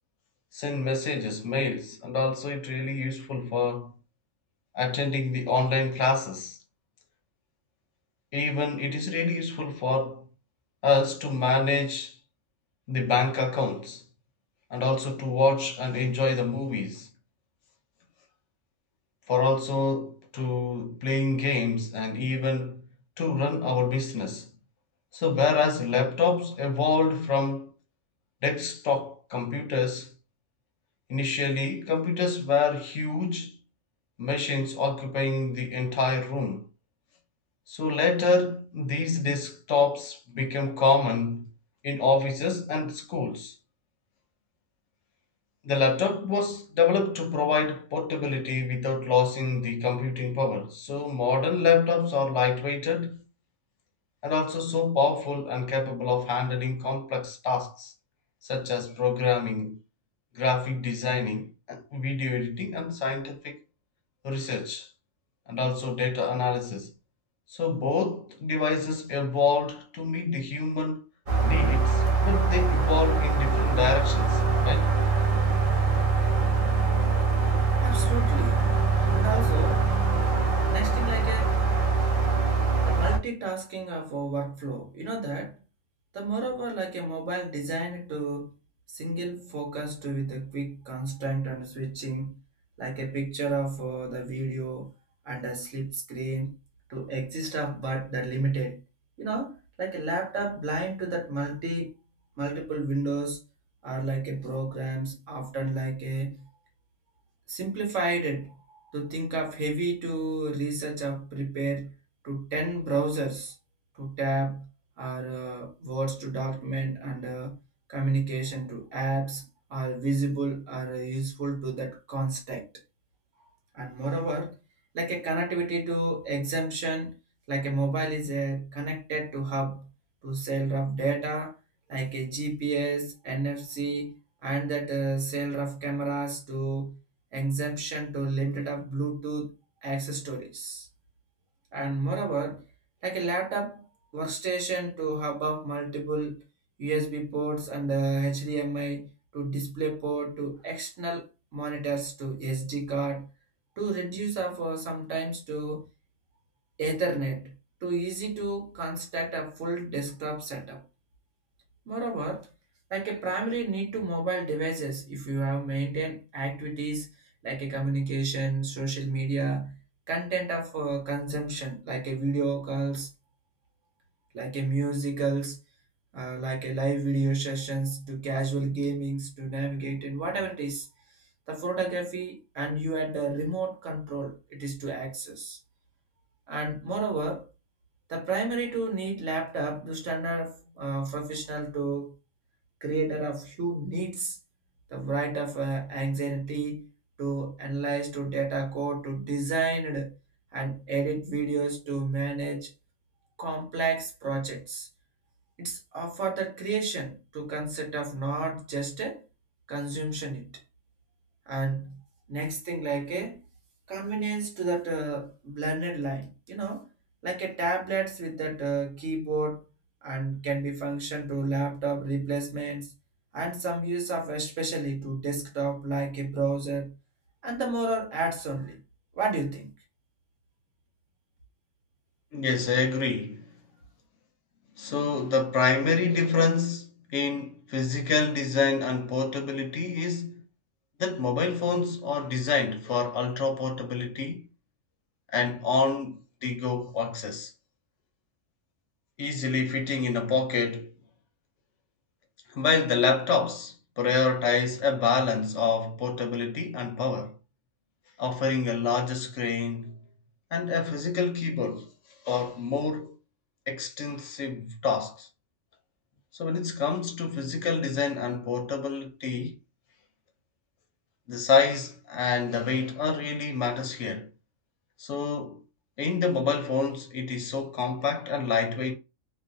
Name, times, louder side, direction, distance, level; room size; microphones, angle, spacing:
voice 1, 0.5-3.9 4.7-6.6 8.3-10.3 10.8-12.2 12.9-14.0 14.7-17.1 19.3-22.9 23.2-24.5 25.1-27.7 28.4-30.1 31.1-33.6 34.2-36.7 37.7-41.5 41.8-43.5 45.6-53.2 54.2-57.9 58.4-59.8 60.3-63.6 64.2-64.9 65.5-66.9 67.5-71.0 71.4-74.9 232.3-233.5 234.8-240.4 241.0-244.5 245.3-247.5 249.2-250.9 252.5-257.4 258.2-260.0 260.5-261.9 262.2-263.2 263.7-265.3 266.3-269.6 271.3-274.3 275.0-275.6 276.0-279.0, left 5 dB, 70° left, 0.8 m, -27 dB
sound 1, 71.3-83.2, right 4 dB, 40° right, 0.5 m, -23 dB
voice 2, 77.8-78.7 79.1-79.9 80.7-81.6 82.9-85.6 86.1-88.5 88.9-92.4 92.8-94.9 95.3-96.5 96.9-98.8 99.2-101.9 102.4-103.4 103.8-106.5 107.5-108.6 108.9-111.9 112.2-113.5 113.9-114.7 115.0-117.6 117.9-122.7 123.7-124.5 124.9-127.2 127.5-129.9 130.2-131.5 131.9-134.2 134.4-137.0 137.3-139.5 139.8-140.9 141.7-142.6 143.0-143.8 144.1-146.4 146.8-151.2 151.5-153.3 153.8-155.9 156.8-157.6 157.8-160.8 161.9-162.5 162.9-167.1 167.4-169.8 170.1-173.1 174.3-175.6 176.1-180.9 181.5-185.6 186.5-187.5 188.1-192.1 192.8-194.4 194.9-196.9 197.2-200.1 200.5-202.7 203.4-204.9 205.6-209.2 209.7-210.5 211.5-212.0 212.3-213.4 213.9-216.9 217.2-219.7 220.0-222.9 223.3-226.9 227.4-228.8 229.2-229.7, right 3 dB, 70° right, 1.1 m, -31 dB
2.4 x 2.4 x 2.5 m
omnidirectional pair, 1.4 m